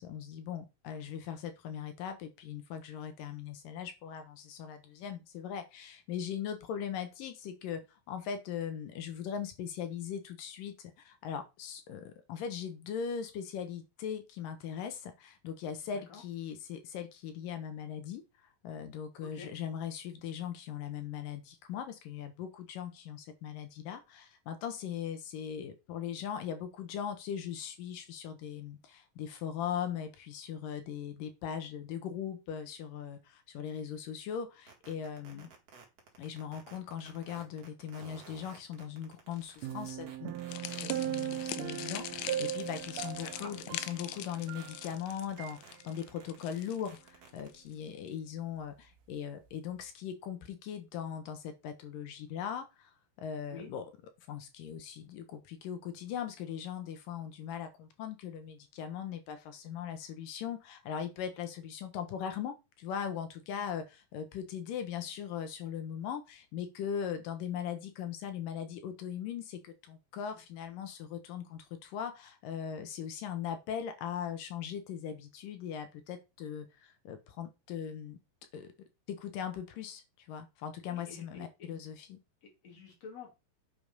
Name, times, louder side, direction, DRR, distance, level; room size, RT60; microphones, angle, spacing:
voice 1, 0.0-18.2 18.6-35.5 36.2-40.3 40.7-52.9 53.2-53.8 54.3-78.2 78.5-78.7 79.1-82.2, left 8 dB, 75° left, 8 dB, 2.5 m, -40 dB
voice 2, 15.9-16.2 19.2-19.5 35.3-35.5 43.2-43.5 53.5-53.7 63.5-63.7 80.9-81.7 82.4-83.3, left 4 dB, 50° left, 0 dB, 3.7 m, -49 dB
sound 1, 34.7-47.5, right 5 dB, 50° right, 2.8 m, -55 dB
sound 2, 39.6-45.1 45.4-45.6, right 12 dB, 85° right, 2.7 m, -38 dB
sound 3, 40.5-47.7, left 13 dB, 90° left, 2.5 m, -43 dB
8.5 x 4.8 x 5.3 m, 0.26 s
omnidirectional pair, 4.2 m